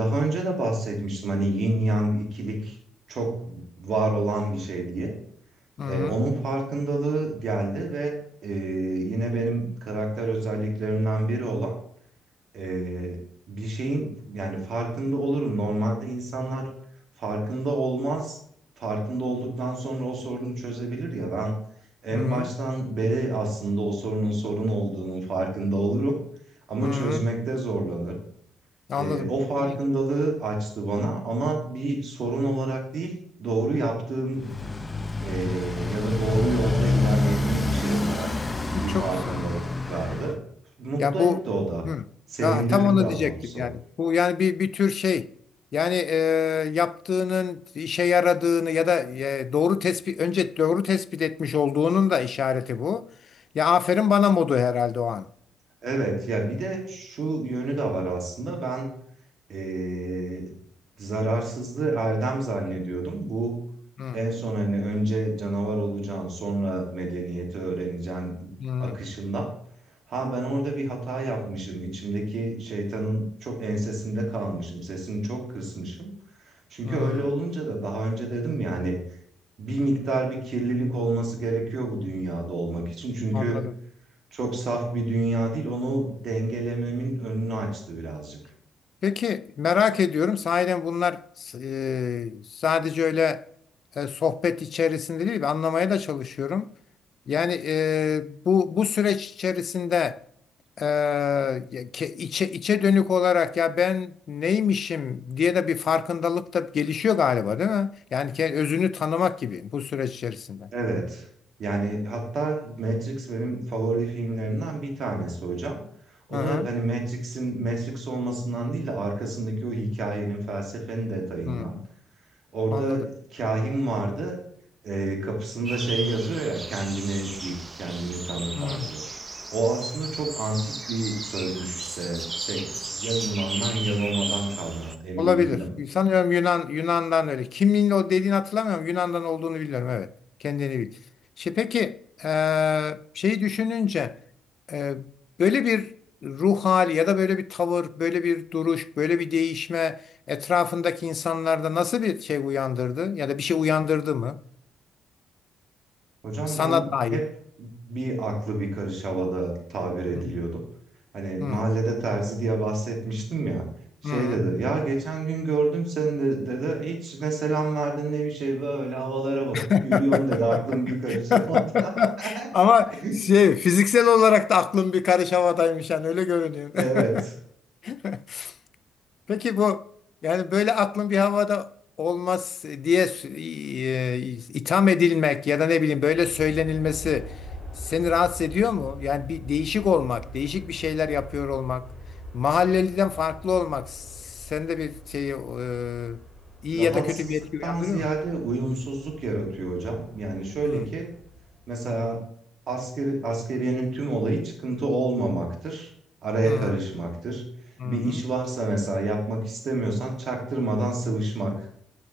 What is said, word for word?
Daha önce de bahsetmiştim hani yin yang ikilik çok var olan bir şey diye. Hı E, hı. onun farkındalığı geldi ve e, yine benim karakter özelliklerimden biri olan e, bir şeyin yani farkında olurum. Normalde insanlar farkında olmaz. Farkında olduktan sonra o sorunu çözebilir ya ben Hı en hı. baştan beri aslında o sorunun sorun olduğunu farkında olurum. Hı Ama hı. çözmekte zorlanırım. E, Anladım. o farkındalığı açtı bana ama bir sorun olarak değil, doğru yaptığım e, ya da doğru yolda ilerlediğim bir şey olarak bir Çok güzel. farkındalık verdi. Ya Mutlu etti bu o da. hı. Ya, tam Sevindirdi onu daha diyecektim yani. doğrusu. Bu yani bir bir tür şey. Yani e, yaptığının işe yaradığını ya da e, doğru tespit önce doğru tespit etmiş olduğunun da işareti bu. Ya aferin bana modu herhalde o an. Evet ya bir de şu yönü de var aslında. Ben e, zararsızlığı erdem zannediyordum. Bu Hı. en son hani önce canavar olacaksın sonra medeniyeti öğreneceksin Hı. akışında. Ha ben orada bir hata yapmışım. İçimdeki şeytanın çok ensesinde kalmışım. Sesini çok kısmışım. Çünkü öyle Hı. olunca da daha önce dedim yani bir miktar bir kirlilik olması gerekiyor bu dünyada olmak için. Çünkü Anladım. çok saf bir dünya değil. Onu dengelememin önünü açtı birazcık. Peki merak ediyorum. Sahiden bunlar e, sadece öyle e, sohbet içerisinde değil, anlamaya da çalışıyorum. Yani e, bu bu süreç içerisinde e, ke- içe içe dönük olarak ya ben neymişim diye de bir farkındalık da gelişiyor galiba, değil mi? Yani ke- özünü tanımak gibi bu süreç içerisinde. Evet. Yani hatta Matrix benim favori filmlerimden bir tanesi hocam. Hı O da hı. hani Matrix'in Matrix olmasından değil de arkasındaki o hikayenin felsefenin Hı. detayından. Orada Anladım. kahin vardı. Ee, kapısında şey yazıyor ya kendini bil, kendini tanı Hı. tarzı. O aslında çok antik bir sözmüş işte. Şey, ya Yunan'dan ya Roma'dan kalma emin Olabilir. değilim. Sanıyorum Yunan Yunan'dan öyle. Kimin o dediğini hatırlamıyorum. Yunan'dan olduğunu biliyorum. Evet. Kendini bil. Şey, peki eee şeyi düşününce eee, böyle bir ruh hali ya da böyle bir tavır, böyle bir duruş, böyle bir değişme etrafındaki insanlarda nasıl bir şey uyandırdı ya da bir şey uyandırdı mı? Hocam Sana ben dair. hep bir aklı bir karış havada tabir Hı ediliyordum. Hani hı mahallede terzi diye bahsetmiştim ya. Şey hı. dedi, ya geçen gün gördüm seni de, dedi. Hiç ne selam verdin ne bir şey böyle havalara bakıp yürüyorsun dedi aklım bir karış havada. Ama şey fiziksel olarak da aklın bir karış havadaymış yani öyle görünüyor. Evet. Peki bu yani böyle aklın bir havada olmaz diye e, itham edilmek ya da ne bileyim böyle söylenilmesi seni rahatsız ediyor mu? Yani bir değişik olmak, değişik bir şeyler yapıyor olmak, mahalleliden farklı olmak sende bir şeyi e, iyi ya da kötü bir etki Rahatsızlıktan uyandırıyor mu? ziyade uyumsuzluk yaratıyor hocam. Yani şöyle Hı, ki mesela askeri, askeriyenin tüm olayı çıkıntı olmamaktır. Araya hı, karışmaktır. hı, Bir hı. iş varsa mesela yapmak istemiyorsan çaktırmadan sıvışmak.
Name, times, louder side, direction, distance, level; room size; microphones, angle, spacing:
voice 1, 0.0-2.8 3.1-5.1 5.8-8.1 8.4-11.7 12.5-13.2 13.5-16.7 17.2-18.4 18.8-21.6 22.0-26.2 26.7-28.2 29.0-34.5 35.2-38.3 38.8-40.4 40.8-41.8 42.3-43.7 55.8-58.9 59.5-60.5 61.0-63.6 64.1-68.5 68.8-69.5 70.1-76.1 76.7-79.0 79.6-83.6 84.3-88.4 110.7-111.2 111.6-115.8 116.3-121.7 122.5-124.4 124.8-129.0 129.5-135.7 156.2-157.2 157.6-160.6 161.1-163.6 164.0-171.9 172.2-172.5 173.0-173.1 176.7-177.1 196.7-197.4 197.6-201.1 201.7-202.2 202.7-205.9 206.2-207.4 207.8-211.7, right 2 dB, 60° right, 2.6 m, -28 dB
voice 2, 5.8-6.2 22.1-22.5 26.8-27.3 28.9-29.3 29.7-29.8 38.7-39.4 41.0-41.4 41.8-42.0 42.4-45.3 45.7-53.1 53.5-55.3 64.0-64.2 68.6-69.0 76.8-77.2 83.3-83.7 89.0-93.4 94.0-96.7 97.3-100.2 100.8-110.7 116.3-116.7 121.4-121.9 122.7-123.1 128.6-128.9 135.2-140.1 140.4-141.0 141.4-144.2 144.7-145.1 145.4-145.9 146.2-150.0 150.3-154.4 156.5-157.2 160.1-160.2 161.4-161.6 164.0-164.4 169.5-170.6 171.1-177.2 177.8-178.5 179.3-179.8 180.2-181.7 182.0-187.4 187.8-191.9 192.3-196.2 196.6-198.1 200.6-200.8 206.5-206.8 207.8-208.2, left 7 dB, 55° left, 0.3 m, -24 dB
Motorcycle, 34.3-40.4, left 2 dB, 25° left, 0.9 m, -27 dB
sound 1, 125.6-135.0, right 3 dB, 25° right, 0.7 m, -34 dB
Aircraft, 186.0-201.9, equal, ahead, 2.8 m, -42 dB
9.8 x 6.3 x 3.3 m
cardioid pair, 90°, 0 cm